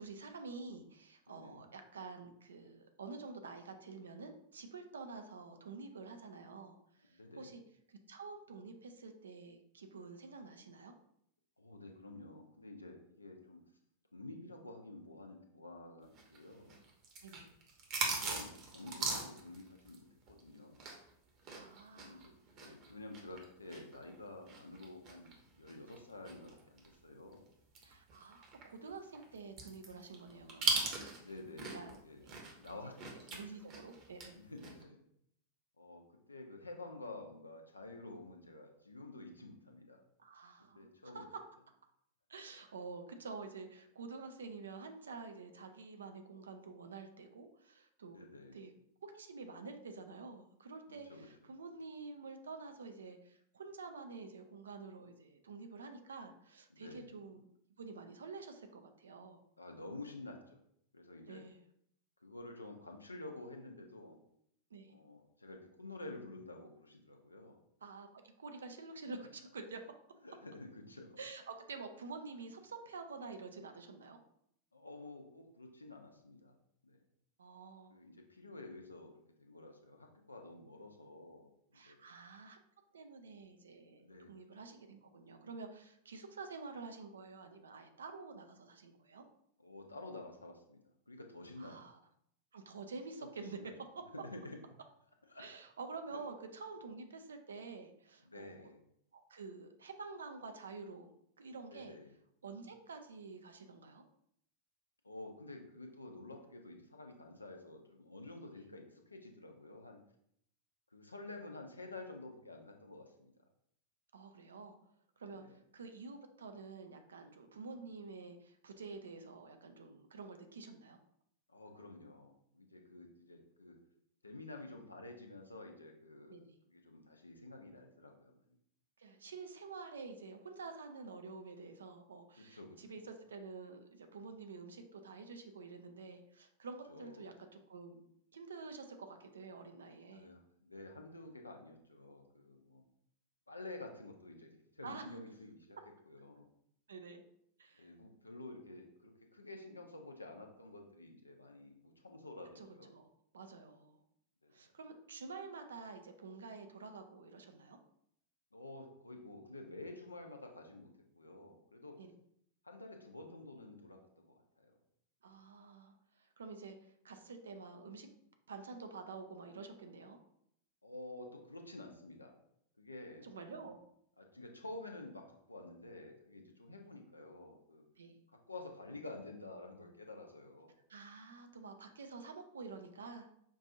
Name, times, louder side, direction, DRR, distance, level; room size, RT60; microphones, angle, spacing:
voice 1, 0.0-7.6 7.9-10.9 17.2-17.5 21.6-22.3 27.8-30.8 31.7-32.3 33.1-34.4 40.2-41.4 42.3-48.2 48.5-48.7 49.0-57.5 57.8-59.4 61.3-61.6 64.7-64.9 67.8-68.1 68.4-69.8 71.2-74.2 77.4-78.0 81.7-82.6 82.9-89.2 91.6-92.0 92.5-93.6 95.4-98.7 99.1-102.0 102.4-104.0 114.1-114.8 115.2-121.0 126.3-126.5 129.0-138.0 138.3-140.3 144.8-145.0 146.9-147.2 147.6-147.9 152.6-153.1 153.3-154.0 154.5-157.8 162.0-162.1 165.2-168.1 168.5-170.2 173.2-173.8 176.7-176.8 178.0-178.2 180.9-183.3, right 4 dB, 70° right, 6 dB, 0.4 m, -49 dB
voice 2, 1.3-1.7 7.2-7.5 11.6-13.6 14.1-16.7 18.0-20.8 22.0-22.3 22.6-27.4 31.2-32.2 32.5-33.6 34.3-35.0 35.8-40.0 40.7-41.3 48.1-48.6 50.9-51.3 56.7-57.1 59.6-60.6 60.9-61.4 62.2-64.2 64.9-67.6 70.2-71.1 74.7-76.5 76.8-77.0 77.9-79.1 79.4-81.5 81.9-82.0 84.0-84.3 89.6-90.8 91.1-91.8 93.2-93.3 93.5-93.7 94.2-94.6 95.3-95.5 96.1-96.2 98.2-98.8 101.7-102.1 105.0-110.0 110.9-113.3 115.2-115.6 121.5-123.8 124.2-126.3 126.7-128.4 132.4-133.0 136.9-137.3 140.1-142.8 143.5-145.8 146.1-146.5 147.8-152.9 154.4-154.5 158.5-162.0 162.6-164.8 170.8-172.3 172.8-173.3 174.2-177.8 178.3-180.7, left 2 dB, 80° left, 3 dB, 0.6 m, -50 dB
sound 1, 16.1-21.1 21.4-26.9 27.3-27.4 27.7-32.0 32.2-34.3 34.6-34.8, right 4 dB, 35° right, 0.9 m, -40 dB
5.4 x 2.5 x 2.6 m, 0.71 s
figure-of-eight pair, 90°, 0 cm